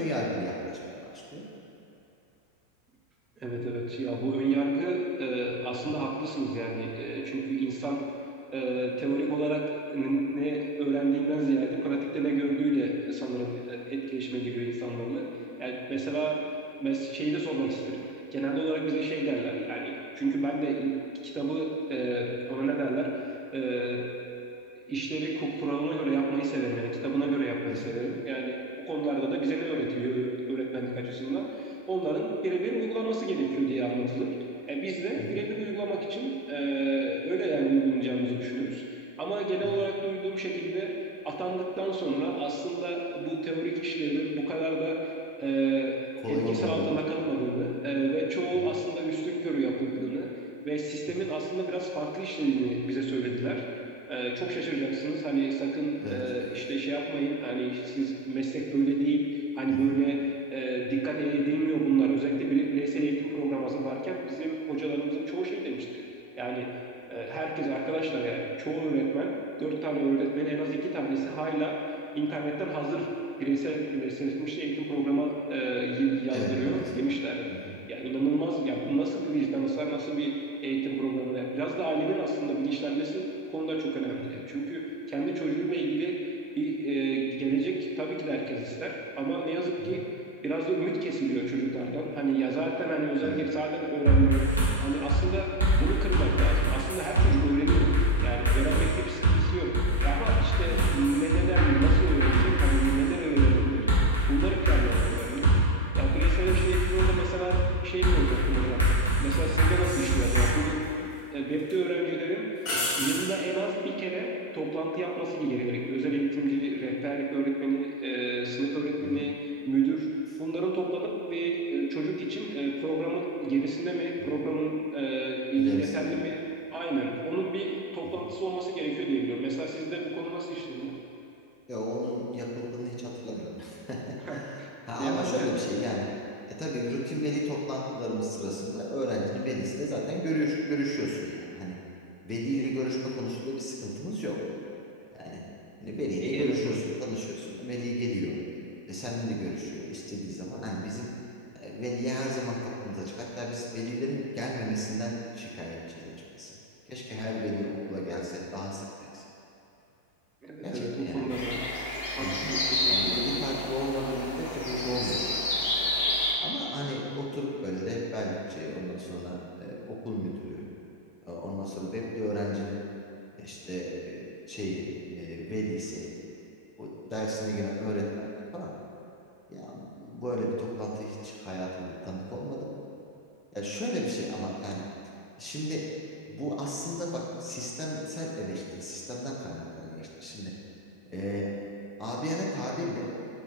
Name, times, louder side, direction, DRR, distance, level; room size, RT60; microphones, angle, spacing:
voice 1, 0.0-1.4 5.8-6.0 27.7-27.9 35.2-35.4 39.6-39.8 46.2-46.9 48.5-48.7 56.0-56.2 59.7-60.0 76.3-76.8 77.5-77.8 84.2-84.4 89.8-90.0 93.2-93.4 100.7-100.9 103.7-103.8 109.8-110.0 119.0-119.2 125.5-126.2 128.0-128.3 131.7-134.6 134.9-136.1 136.6-141.8 142.2-144.4 145.1-145.4 145.8-148.4 148.9-151.1 151.5-156.5 156.9-159.2 160.6-161.3 162.2-162.5 162.9-165.4 165.6-165.7 166.4-170.6 171.3-172.8 173.4-176.1 176.8-178.7 179.5-182.7 183.5-184.8 185.4-185.8 186.3-190.5 191.1-191.5 192.0-193.1, equal, 10° left, -5 dB, 0.8 m, -33 dB
voice 2, 3.4-8.0 8.5-15.3 15.6-16.4 16.8-20.9 21.2-24.1 24.9-28.6 28.9-34.3 34.7-40.9 41.2-45.1 45.4-46.0 46.3-50.3 50.6-53.6 54.1-65.9 66.3-66.7 67.1-71.8 72.1-73.1 73.4-77.5 77.9-86.2 86.6-90.0 90.4-94.5 94.8-95.5 95.8-97.9 98.2-99.7 100.0-105.5 105.9-108.9 109.2-112.5 113.0-120.1 120.4-126.4 126.7-131.0 134.3-134.7 135.0-135.5 146.2-146.8 160.4-161.6 162.2-163.1, right 2 dB, 20° right, -2 dB, 0.6 m, -30 dB
sound 1, 94.1-94.7 95.1-95.2 95.6-97.3 97.7-98.9 99.2-99.3 99.7-103.0 103.4-103.5 103.9-105.5 105.9-107.1 107.5-107.6 108.0-110.5, right 1 dB, 90° right, 0.8 m, -23 dB
sound 2, 109.3-109.4 110.5-111.2 111.6-111.7 112.6-113.3 116.4-116.8, left 1 dB, 35° left, 1.2 m, -31 dB
sound 3, 161.3-166.3, left 1 dB, 55° left, 0.7 m, -30 dB
3.5 x 3.0 x 4.3 m, 2.8 s
figure-of-eight pair, 90°, 0 cm